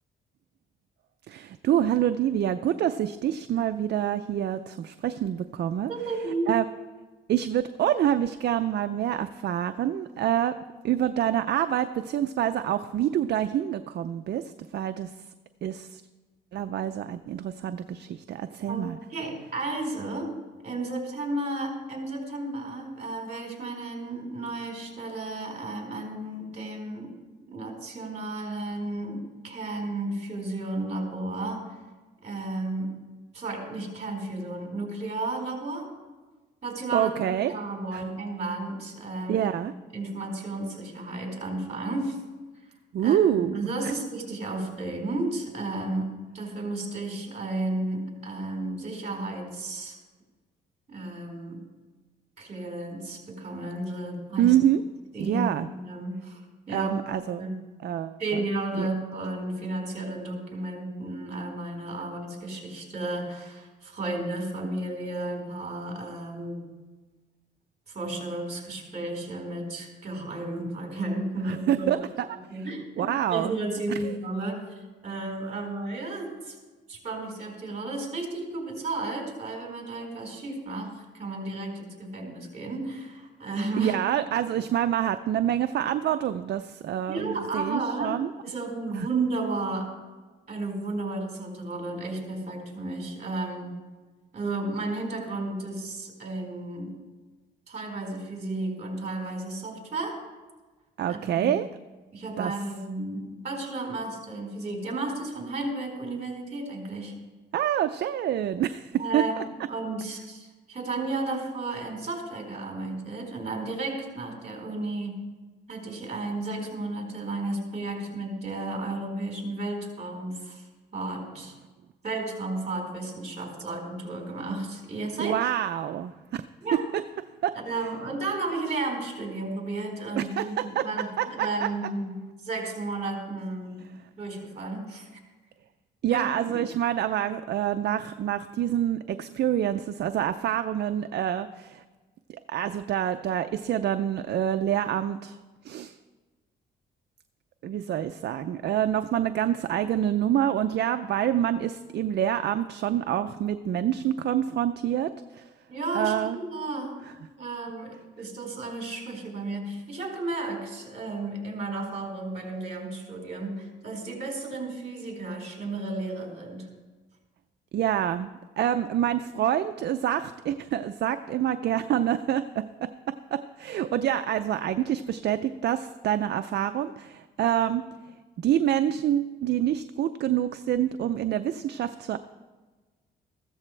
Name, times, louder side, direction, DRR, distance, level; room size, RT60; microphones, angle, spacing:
voice 1, 1.3-5.9 6.5-6.6 7.3-10.6 10.8-15.1 15.6-16.0 16.5-19.0 36.9-37.5 37.9-38.0 39.3-39.7 42.9-43.6 54.4-54.8 55.2-55.7 56.7-57.5 57.8-58.5 58.8-58.9 71.5-72.0 72.5-72.7 73.0-73.6 74.0-74.2 83.8-88.3 88.9-89.1 101.0-101.7 102.4-102.5 107.5-109.5 125.2-126.1 126.7-126.8 127.4-127.6 130.1-131.7 136.0-141.8 142.3-145.4 145.6-146.0 147.6-155.5 155.9-156.4 167.7-177.8 178.4-182.2, right 11 dB, 60° right, 10 dB, 0.5 m, -27 dB
voice 2, 5.9-6.6 18.7-20.3 20.6-27.2 27.5-31.8 32.2-32.9 33.3-35.9 36.6-39.7 39.9-42.2 43.0-46.1 46.3-50.0 50.9-51.6 52.4-54.5 55.1-56.4 56.7-56.9 57.4-57.6 58.2-66.6 67.9-72.1 72.5-76.6 76.9-83.9 87.1-88.2 88.4-89.9 90.5-93.7 94.3-96.9 97.7-100.2 101.1-101.5 102.1-107.1 109.0-115.1 115.7-120.6 120.9-121.6 122.0-125.4 126.6-126.9 127.6-135.2 136.1-136.6 155.7-157.0 157.4-166.7, right 2 dB, 35° right, 0 dB, 4.5 m, -33 dB
14.5 x 13.5 x 3.3 m, 1.3 s
cardioid pair, 90°, 20 cm